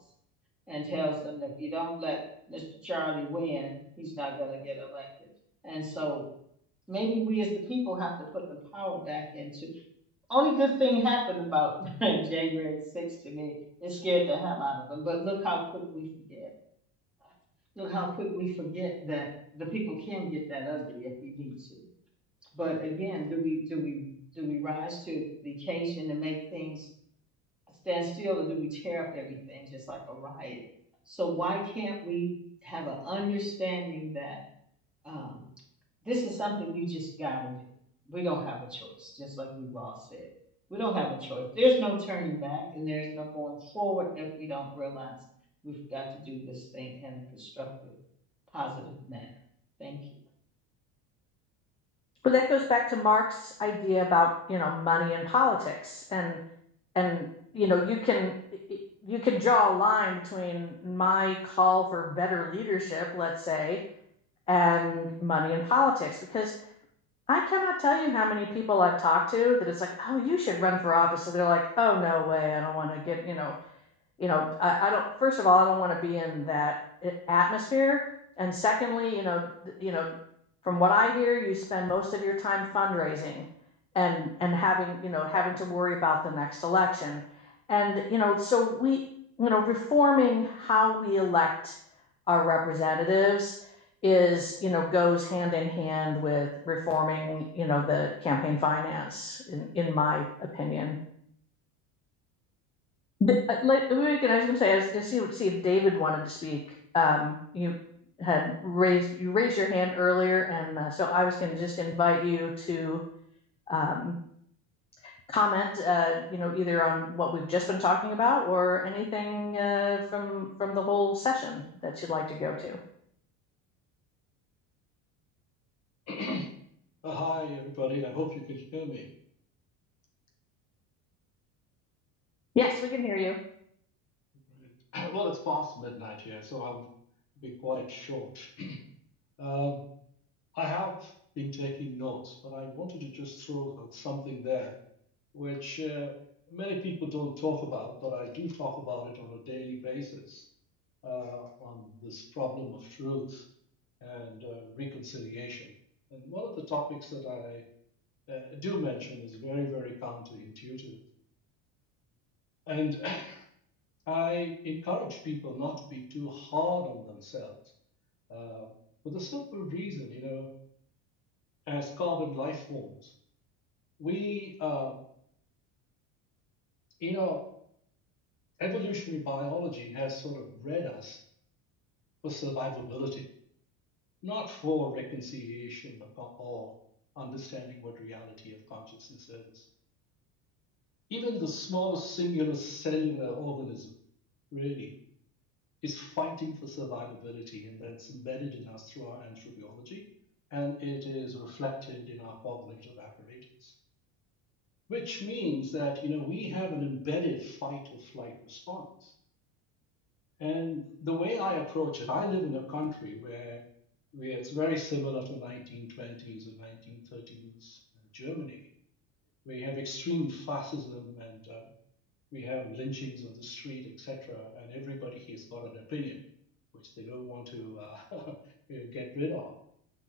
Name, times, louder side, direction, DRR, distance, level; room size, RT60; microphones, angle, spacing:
voice 1, 0.7-2.2 2.5-5.3 5.6-6.2 6.9-9.7 10.3-13.5 13.8-16.5 17.8-19.3 19.5-21.8 22.5-24.1 24.4-26.9 27.8-30.6 31.1-32.4 32.6-34.4 35.0-35.4 36.1-37.6 38.1-40.3 40.7-45.2 45.6-47.9 48.5-49.3 49.8-50.0, equal, 5° right, -5 dB, 2.2 m, -32 dB
voice 2, 52.2-56.4 56.9-57.3 57.5-58.3 58.7-63.8 64.5-66.5 67.3-73.5 74.2-76.7 77.0-78.0 78.4-80.1 80.6-83.4 83.9-87.2 87.7-89.0 89.4-91.7 92.3-93.5 94.0-101.0 103.2-106.6 106.9-107.7 108.2-113.0 113.7-114.1 115.3-122.8 132.6-133.3, left 4 dB, 15° left, 2 dB, 0.4 m, -26 dB
voice 3, 126.1-126.5 127.0-129.0 134.5-136.8 137.4-138.8 139.4-139.8 140.5-144.7 145.3-146.1 146.5-150.4 151.0-153.4 154.0-155.7 156.1-157.6 158.3-161.0 162.7-163.4 164.1-167.5 168.3-168.7 169.0-170.5 171.7-173.1 174.0-174.9 177.0-177.4 178.6-181.2 182.2-183.2 184.2-186.7 187.2-189.6 191.1-193.9 194.5-194.9 195.8-200.0 200.5-203.7 204.9-209.1 210.4-213.6 214.1-217.8 218.1-218.6 219.5-221.6 222.3-226.2 227.0-228.2 228.7-229.5, left 2 dB, 45° left, 1 dB, 1.2 m, -36 dB
8.1 x 3.8 x 3.1 m, 0.66 s
cardioid pair, 135°, 38 cm